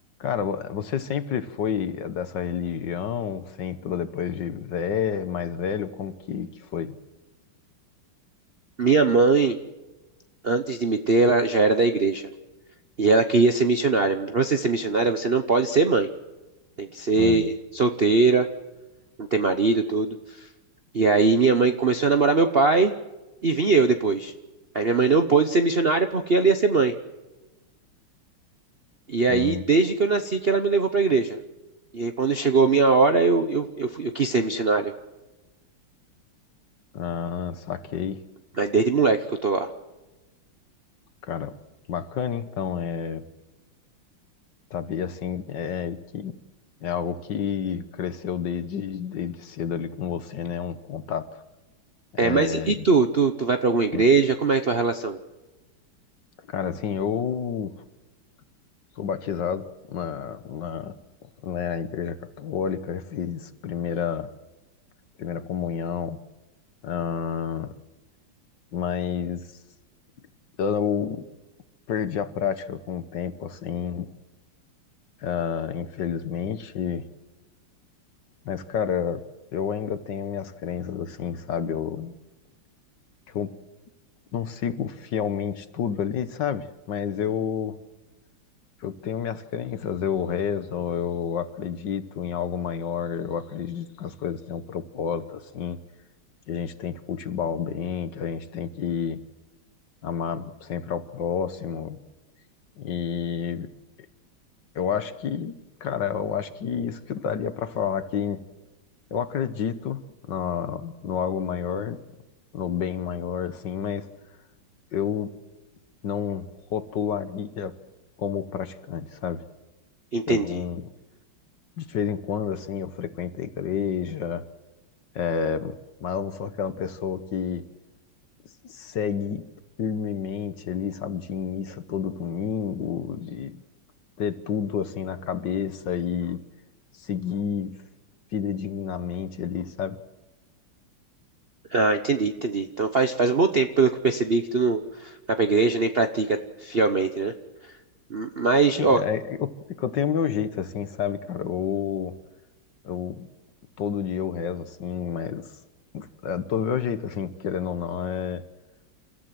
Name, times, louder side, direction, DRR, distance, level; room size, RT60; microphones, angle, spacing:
voice 1, 0.2-6.9 17.1-17.5 29.3-29.6 36.9-38.2 41.2-41.5 41.9-43.2 44.7-46.4 46.8-51.4 52.1-52.8 53.9-54.1 56.5-57.7 59.0-60.9 61.4-64.3 65.2-66.2 66.8-67.7 68.7-69.5 70.6-71.2 71.9-74.1 75.2-77.1 78.4-79.2 79.5-82.1 83.3-83.5 84.3-87.8 88.8-95.8 96.5-99.2 100.0-102.0 102.8-103.7 104.7-105.6 105.8-108.4 109.1-110.0 110.3-112.0 112.5-114.1 114.9-115.3 116.0-117.7 118.2-119.4 120.3-120.9 121.8-124.5 125.1-125.7 126.0-127.6 128.7-129.4 129.8-133.6 134.2-136.4 137.0-137.8 138.3-140.0 148.8-152.1 152.8-153.3 153.8-155.5 155.9-158.4, left 8 dB, 60° left, 12 dB, 1.5 m, -29 dB
voice 2, 8.8-9.6 10.4-12.2 13.0-16.1 16.8-18.5 19.3-20.2 20.9-22.9 23.4-24.3 24.7-26.9 29.1-31.4 31.9-34.9 38.6-39.7 52.2-55.2 120.1-120.6 141.7-147.3 148.1-149.0, right 4 dB, 50° right, 8 dB, 0.7 m, -21 dB
29.0 x 14.5 x 7.7 m, 1.1 s
omnidirectional pair, 2.4 m